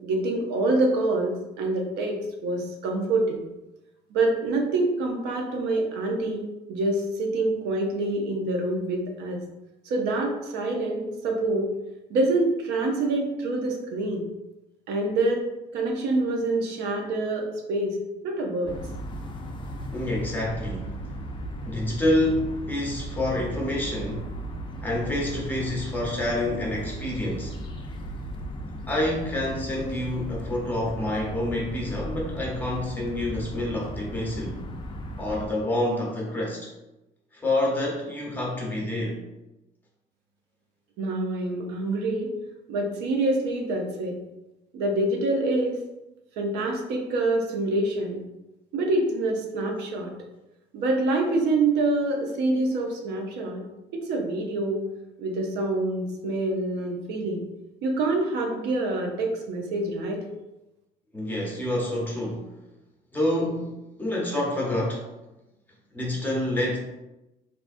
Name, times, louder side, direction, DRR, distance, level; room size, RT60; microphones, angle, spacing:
voice 1, 0.0-2.2 2.4-3.4 4.1-6.4 6.7-9.4 9.8-11.7 12.1-14.2 14.9-15.5 15.7-18.0 18.2-18.7 41.0-42.3 42.7-44.1 44.7-45.8 46.4-48.2 48.7-50.1 50.7-53.6 53.9-54.8 55.2-57.4 57.8-60.2, right 2 dB, 85° right, 2 dB, 0.6 m, -26 dB
sound 1, 18.6-35.4, equal, 30° left, 0.4 m, -36 dB
voice 2, 19.9-20.9 21.6-24.3 24.8-27.5 28.9-34.6 35.2-36.7 37.3-39.2 51.3-51.4 61.1-62.5 63.1-65.1 65.9-66.8, left 1 dB, 10° left, -2 dB, 0.9 m, -28 dB
3.4 x 2.6 x 2.5 m, 0.97 s
cardioid pair, 110°, 17 cm